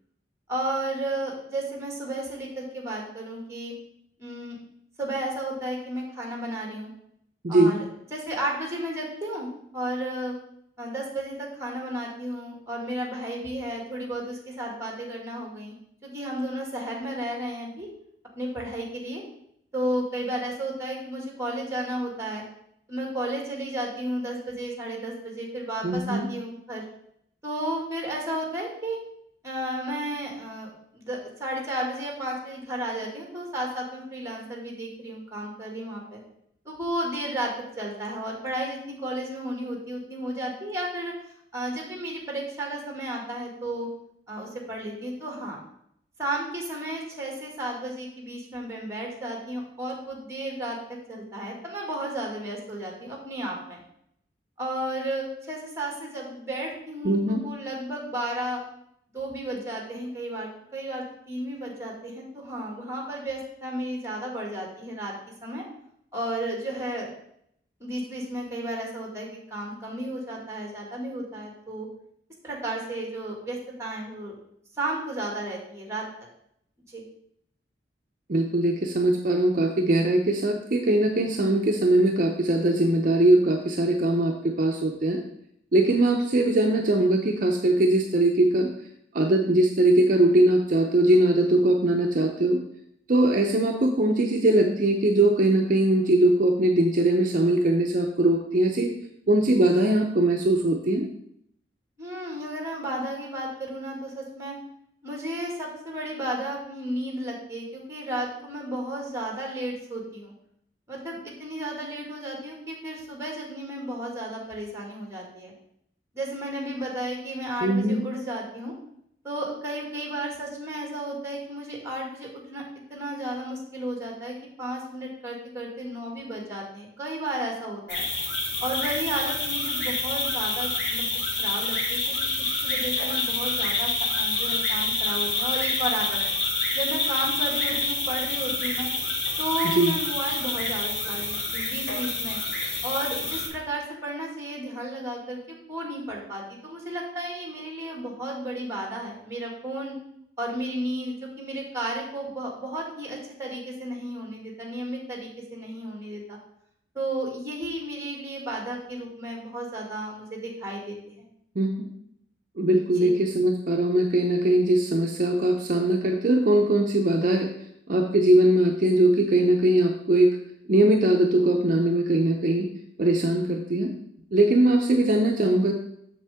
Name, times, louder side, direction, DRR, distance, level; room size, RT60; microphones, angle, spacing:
voice 1, 0.5-3.7 4.2-4.6 5.0-6.9 7.5-7.8 8.1-10.4 10.8-15.7 16.0-17.9 18.4-19.2 19.7-22.4 22.9-26.8 27.4-29.0 29.4-36.2 36.7-41.1 41.5-43.9 44.3-45.6 46.2-50.8 51.1-53.8 54.6-58.6 59.1-65.1 65.4-65.6 66.1-67.1 67.8-71.9 72.4-74.4 74.8-76.1 76.9-77.0 102.0-104.6 105.0-110.3 110.9-115.5 116.1-118.7 119.2-122.6 122.9-128.1 128.6-132.3 132.6-136.2 136.7-138.9 139.4-142.4 142.8-150.0 150.4-156.4 156.9-161.3 163.0-163.1, right 1 dB, 15° right, -1 dB, 1.9 m, -33 dB
voice 2, 7.4-7.8 25.8-26.3 57.0-57.4 78.3-85.2 85.7-88.7 89.1-92.6 93.1-99.0 99.3-101.1 117.6-118.0 139.8-139.9 161.6-161.9 162.6-167.5 167.9-170.3 170.7-172.7 173.0-173.9 174.3-175.7, right 1 dB, 50° right, 2 dB, 0.6 m, -21 dB
sound 1, 127.9-143.5, left 3 dB, 70° left, 2.0 m, -27 dB
7.2 x 6.7 x 3.5 m, 0.72 s
head